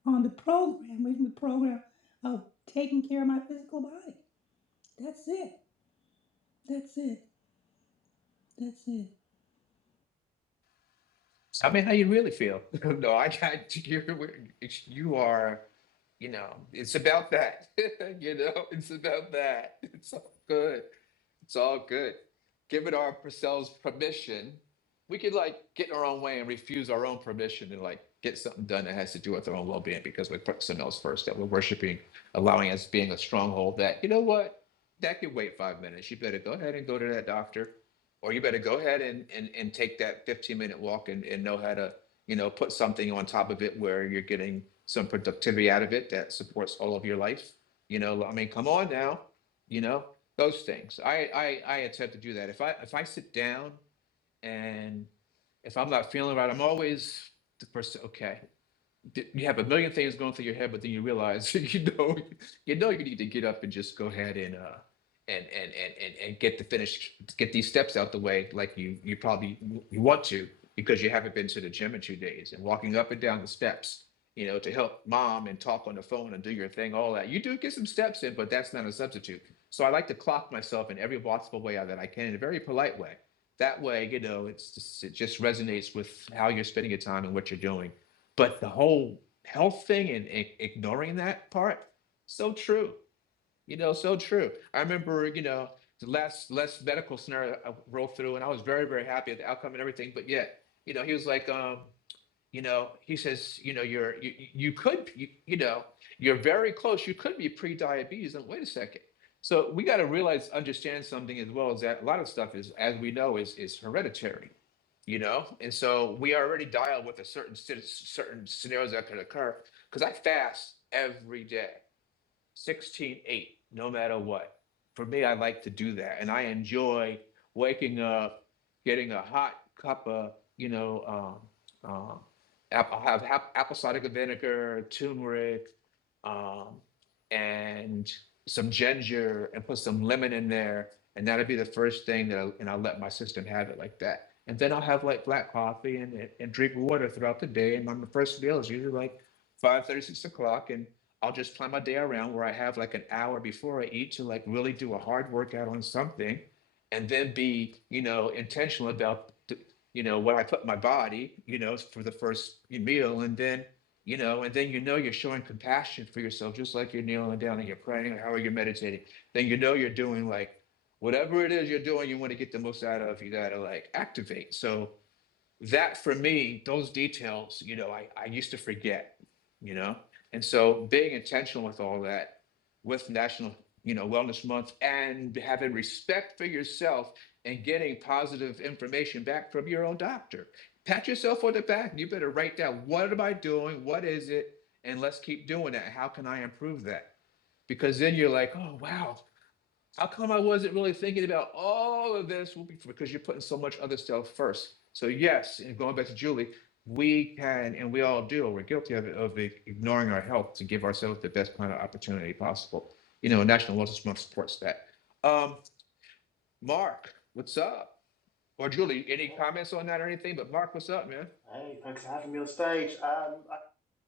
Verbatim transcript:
on the program, reading the program of taking care of my physical body. That's it. That's it. That's it. Tell me how you really feel. No, I got you. You are, you know, it's about that. You know, it's about that. It's all good. It's all good. Giving ourselves permission. We could like get in our own way and refuse our own permission and like get something done that has to do with our own well-being because we put something else first, that we're worshiping, allowing us being a stronghold that, you know what, that could wait five minutes. You better go ahead and go to that doctor, or you better go ahead and and, and take that fifteen minute walk and, and know how to, you know, put something on top of it where you're getting some productivity out of it that supports all of your life. You know, I mean, come on now, you know, those things. I I, I attempt to do that. If I if I sit down and if I'm not feeling right, I'm always the person, okay, th- you have a million things going through your head, but then you realize, you know, you know, you need to get up and just go ahead and, uh, and, and, and, and, and get the finish, get these steps out the way. Like you, you probably, you want to, because you haven't been to the gym in two days and walking up and down the steps, you know, to help mom and talk on the phone and do your thing, all that. You do get some steps in, but that's not a substitute. So I like to clock myself in every possible way that I can, in a very polite way. That way, you know, it's just, it just resonates with how you're spending your time and what you're doing. But the whole health thing and, and ignoring that part, so true. You know, so true. I remember, you know, the last less medical scenario I rolled through, and I was very, very happy with the outcome and everything. But yet, you know, he was like, um, you know, he says, you know, you're you you could, you, you know, you're very close. You could be pre-diabetes. And wait a second. So we got to realize, understand something as well, is that a lot of stuff is, as we know, is is hereditary, you know, and so we are already dialed with a certain certain scenarios that could occur. Because I fast every day, sixteen eight, no matter what. For me, I like to do that, and I enjoy waking up, getting a hot cup of, you know, um, um, I'll have hap- apple cider vinegar, turmeric, um, and some ginger, and put some lemon in there, and that'll be the first thing that I, and I'll let my system have it like that. And then I'll have like black coffee and and and drink water throughout the day. And my first meal is usually like five thirty, six o'clock, and I'll just plan my day around where I have like an hour before I eat to like really do a hard workout on something, and then be, you know, intentional about, the, you know, what I put in my body, you know, for the first meal. And then, you know, and then, you know, you're showing compassion for yourself, just like you're kneeling down and you're praying, or how are you meditating. Then, you know, you're doing like, whatever it is you're doing, you want to get the most out of, you got to like activate. So that for me, those details, you know, I, I used to forget, you know, and so being intentional with all that, with National, you know, Wellness Month, and having respect for yourself and getting positive information back from your own doctor. Pat yourself on the back. You better write down, what am I doing? What is it? And let's keep doing that. How can I improve that? Because then you're like, oh, wow, how come I wasn't really thinking about all of this? Well, because you're putting so much other stuff first. So yes, and going back to Julie, we can, and we all do, we're guilty of, of ignoring our health to give ourselves the best kind of opportunity possible. You know, National Wellness Month supports that. Um, Mark, what's up? Or Julie, any comments on that or anything? But Mark, what's up, man? Hey, thanks for having me on stage. Um, I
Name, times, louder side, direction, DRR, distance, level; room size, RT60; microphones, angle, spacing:
voice 1, 0.0-1.8 2.2-2.4 2.7-4.1 5.0-5.5 6.7-7.2 8.6-9.1, left 6 dB, 40° left, 6 dB, 1.4 m, -31 dB
voice 2, 11.5-15.6 16.2-19.7 20.0-20.2 20.5-20.8 21.5-22.1 22.7-24.6 25.1-28.0 28.2-34.5 35.0-37.7 38.2-41.9 42.3-44.6 44.9-47.5 47.9-49.2 49.7-50.0 50.4-53.8 54.4-55.0 55.6-57.3 57.7-58.4 59.1-64.8 65.3-67.1 67.4-70.5 70.8-74.0 74.4-79.4 79.7-83.2 83.6-87.9 88.4-89.2 89.4-91.8 92.3-92.9 93.7-95.7 96.0-100.5 100.9-101.8 102.5-108.9 109.4-114.5 115.1-121.8 122.6-123.5 123.7-124.5 125.0-127.2 127.6-128.3 128.9-129.5 129.8-130.3 130.6-131.4 131.8-132.2 132.7-135.6 136.2-136.8 137.3-138.2 138.5-140.9 141.2-144.2 144.5-149.1 149.6-150.9 151.2-156.4 156.9-159.2 159.5-159.6 159.9-163.6 164.1-170.5 171.0-174.9 175.6-179.0 179.6-180.0 180.3-182.3 182.8-183.5 183.8-194.5 194.8-197.0 197.7-199.2 199.9-206.6 206.9-212.8 213.2-214.8 215.2-215.6 216.0-216.1 216.6-217.9 218.6-221.3, left 12 dB, 85° left, 13 dB, 1.0 m, -31 dB
voice 3, 221.5-223.6, left 2 dB, 10° left, 0 dB, 4.4 m, -34 dB
16.0 x 14.0 x 3.3 m, 0.32 s
cardioid pair, 160°, 16 cm